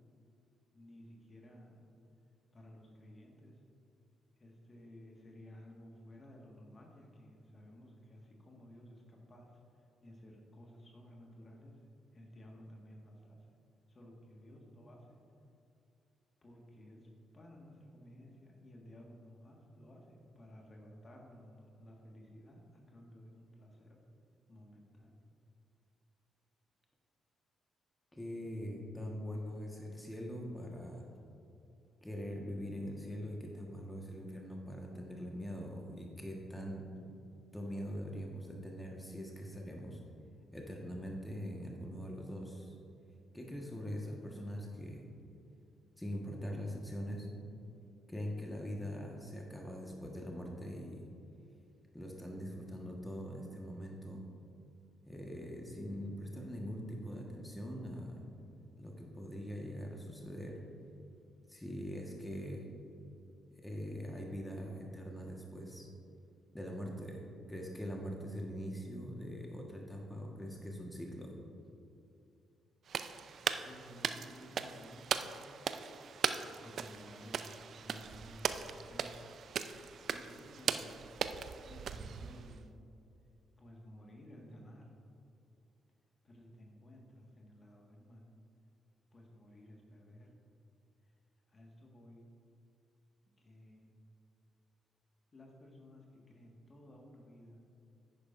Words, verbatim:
ni siquiera para los creyentes, este sería algo fuera de lo normal, ya que sabemos que así como Dios es capaz de hacer cosas sobrenaturales, el diablo también las hace, solo que Dios lo hace porque es para nuestra conveniencia, y el diablo lo hace, lo hace para arrebatarnos la felicidad a cambio de un placer momentáneo. Qué tan bueno es el cielo para querer vivir en el cielo, y qué tan malo es el infierno para tenerle miedo, y qué tanto miedo deberíamos de tener si es que estaremos eternamente en alguno de los dos. ¿Qué crees sobre esas personas que, sin importar las acciones, creen que la vida se acaba después de la muerte y lo están disfrutando todo en este momento, eh, sin prestar ningún tipo de atención a lo que podría llegar a suceder si es que eh, hay vida eterna después de la muerte? ¿Crees que la muerte es el inicio de otra etapa, o crees que es un ciclo? Las personas que creen toda una vida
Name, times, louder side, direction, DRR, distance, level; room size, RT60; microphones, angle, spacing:
voice 1, 0.7-1.8 2.5-3.6 4.4-11.8 12.1-13.5 13.9-15.2 16.4-17.1 17.3-24.0 24.5-25.2 73.6-75.3 76.6-77.5 77.7-79.2 79.8-81.0 81.6-82.9 83.6-85.0 86.2-88.3 89.1-90.3 91.0-91.1 91.5-92.3 93.4-93.9 95.3-97.7, equal, 40° left, 0 dB, 1.8 m, -55 dB
voice 2, 28.1-31.0 32.0-36.9 37.5-40.0 40.5-42.8 43.3-45.0 46.0-47.3 48.1-51.0 51.9-54.2 55.1-58.2 58.8-60.6 61.5-62.6 63.6-65.9 66.5-67.2 67.5-71.3, equal, 10° left, -1 dB, 1.5 m, -42 dB
Pasos Suave A, 72.9-82.6, right 7 dB, 60° right, 0.4 m, -39 dB
10.5 x 9.0 x 2.6 m, 2.7 s
hypercardioid pair, 50°, 0 cm